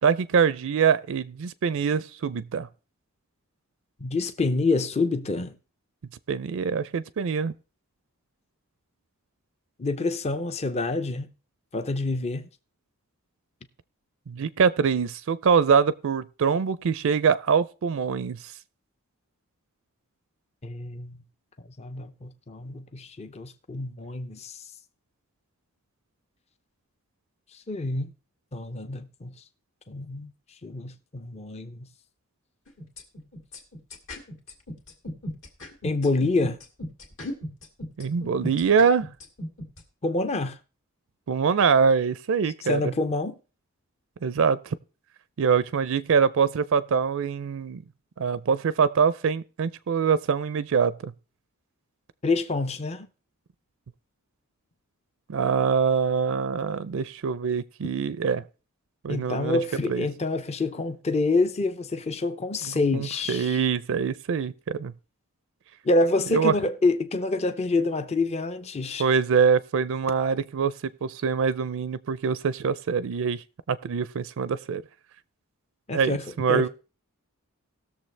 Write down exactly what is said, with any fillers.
taquicardia e dispenia súbita. Dispenia súbita? Dispenia, acho que é dispenia, né? Depressão, ansiedade, falta de viver. Dica três. Sou causada por trombo que chega aos pulmões. É, causada por trombo que chega aos pulmões. Sei. Causada por trombo que chega aos pulmões. Embolia? Embolia pulmonar. Pulmonar, é isso aí, Se é no cara. pulmão, Exato. E a última dica era pode ser fatal em ah, pode ser fatal sem anticoagulação imediata. três pontos, né? Ah, deixa eu ver aqui. É, foi no, Então eu, acho que é fe- três. então eu fechei com treze e você fechou com Com seis. seis, é isso aí, cara. E era você Eu, que nunca, e- que nunca tinha perdido uma trivia antes. pois é, foi de uma área que você possui mais domínio porque você assistiu a série. E aí, a trilha foi em cima da série. É É pior, isso, que- pior, meu.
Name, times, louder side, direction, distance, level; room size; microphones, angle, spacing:
voice 1, 0.0-2.7 6.3-7.5 14.3-18.4 38.0-39.1 41.3-42.9 44.2-44.8 45.4-47.8 48.2-51.1 55.3-58.4 59.0-59.6 59.9-60.0 62.9-64.9 66.3-66.5 69.0-70.7 71.0-74.8 75.9-76.7, right 6 dB, 60° right, 0.4 m, -24 dB
voice 2, 4.0-5.5 9.8-11.3 11.7-12.5 20.6-21.2 21.8-24.6 27.5-28.1 28.5-29.4 29.9-30.3 30.6-31.9 35.8-36.6 40.0-40.6 42.6-43.4 52.2-53.1 59.1-63.7 65.8-69.0 75.9-76.7, left 3 dB, 30° left, 0.5 m, -27 dB
sound 1, 32.7-39.8, left 1 dB, 60° left, 2.3 m, -35 dB
18.5 x 6.7 x 3.3 m
head